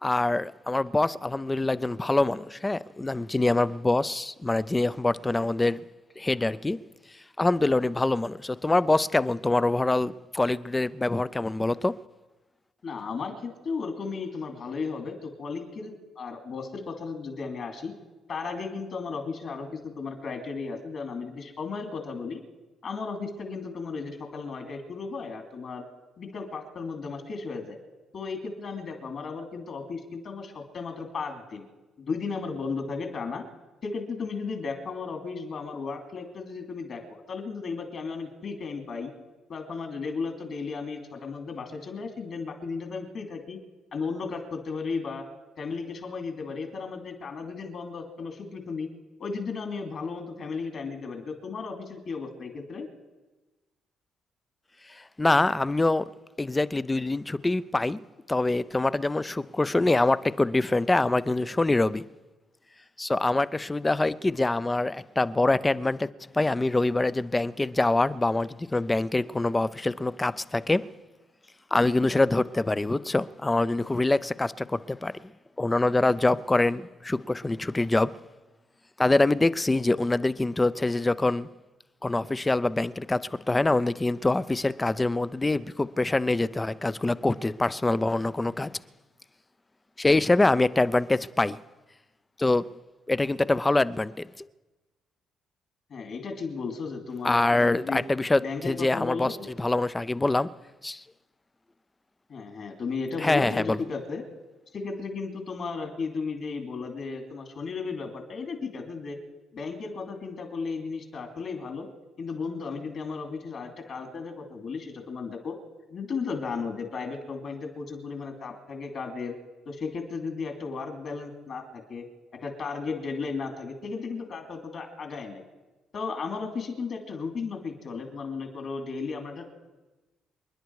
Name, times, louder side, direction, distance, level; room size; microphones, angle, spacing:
voice 1, 0.0-5.8 6.2-6.8 7.4-11.9 54.9-56.1 56.4-58.0 58.3-62.0 63.0-66.1 66.3-70.9 71.7-75.2 75.6-78.2 79.0-81.5 82.0-88.8 90.0-91.6 92.4-92.7 93.1-94.5 97.2-100.5 100.8-101.0 103.2-103.8, left 2 dB, 15° left, 0.4 m, -25 dB
voice 2, 12.8-17.9 18.3-22.4 22.8-25.8 26.2-27.8 28.1-31.7 32.0-33.4 33.8-39.1 39.5-43.6 43.9-45.2 45.6-48.9 49.2-52.9 95.9-98.0 98.4-99.5 102.3-104.2 104.7-109.2 109.5-111.9 112.2-115.6 115.9-119.4 119.7-122.1 122.4-125.4 125.9-129.5, left 4 dB, 50° left, 2.8 m, -35 dB
28.0 x 10.5 x 4.7 m
cardioid pair, 135°, 0 cm